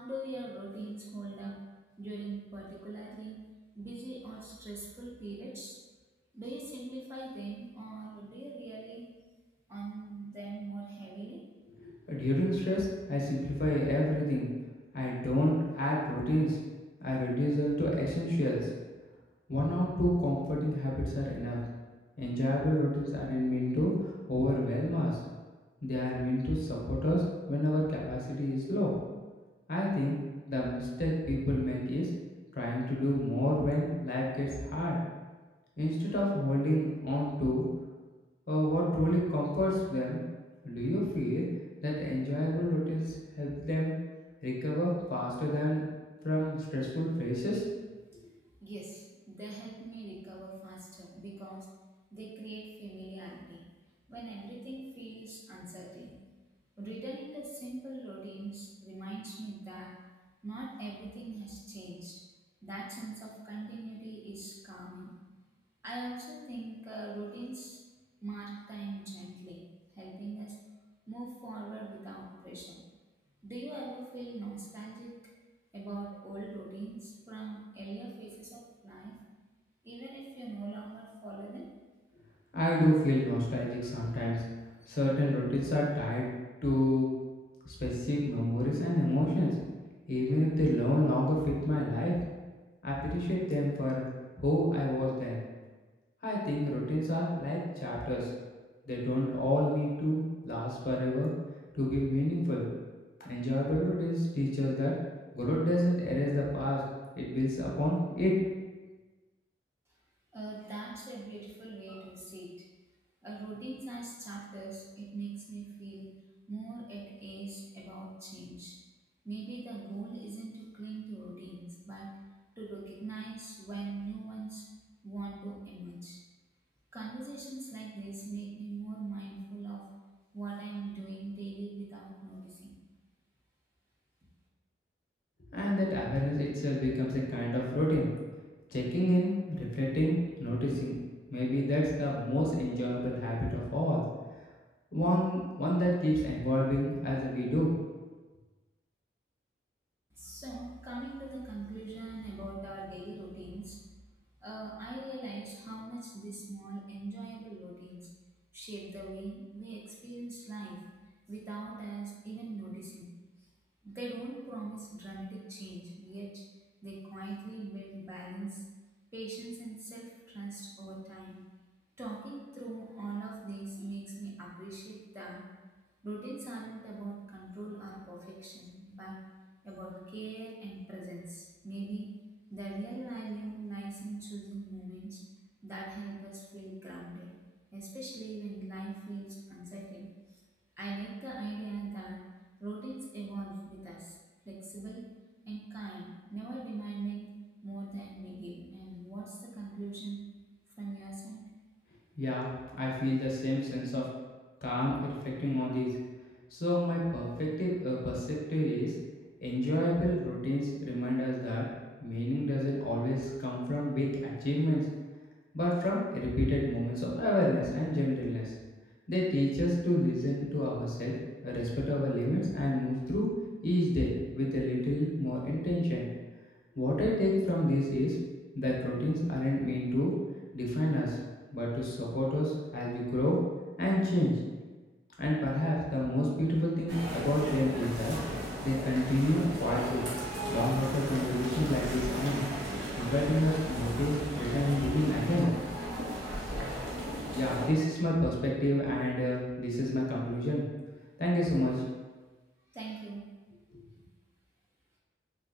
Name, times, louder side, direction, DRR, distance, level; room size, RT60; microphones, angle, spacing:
voice 1, 0.0-1.6 2.0-3.4 3.7-5.8 6.3-9.0 9.7-11.4 48.6-51.7 52.1-53.6 54.1-56.2 56.8-59.9 60.4-62.2 62.6-65.2 65.8-67.8 68.2-69.6 69.9-70.5 71.1-72.8 73.4-75.1 75.7-79.2 79.8-81.7 110.3-112.6 113.2-116.1 116.5-118.8 119.2-122.1 122.6-124.6 125.0-126.2 126.9-129.9 130.3-132.8 150.2-153.8 154.4-158.1 158.5-160.8 161.3-163.1 163.8-166.4 166.8-168.6 169.1-171.4 172.0-175.4 176.0-179.2 179.6-182.1 182.5-185.2 185.6-187.3 187.7-190.4 190.8-192.2 192.6-194.2 194.4-195.0 195.5-197.3 197.6-200.2 200.8-201.4 252.7-253.2, right 2 dB, 15° right, -5 dB, 0.5 m, -42 dB
voice 2, 11.8-14.5 14.9-16.6 17.0-18.7 19.5-21.6 22.2-25.2 25.8-28.9 29.7-30.2 30.5-32.1 32.5-35.0 35.8-37.6 38.5-40.2 40.6-41.5 41.8-43.9 44.4-45.8 46.2-47.6 82.5-84.4 84.9-86.3 86.6-87.1 87.6-89.5 90.1-92.2 92.8-94.1 94.4-95.4 96.2-98.3 98.9-101.3 101.7-102.6 103.2-104.9 105.3-106.8 107.2-108.3 135.5-138.1 138.7-141.0 141.3-144.0 144.9-147.7 202.2-202.5 202.8-204.1 204.6-205.9 206.5-208.9 209.4-211.6 212.0-214.8 215.5-218.5 219.1-221.1 221.4-223.3 223.6-226.1 226.8-228.2 228.5-230.1 230.5-231.2 231.5-233.4 233.8-234.4 235.2-238.2 238.6-240.1 240.5-242.5 243.0-245.5 247.3-250.6 251.2-251.8 253.7-253.8, left 1 dB, 55° left, -3 dB, 0.6 m, -30 dB
sound 1, 236.9-247.7, equal, 85° right, 0.7 m, -36 dB
3.3 x 2.7 x 2.6 m, 1.3 s
head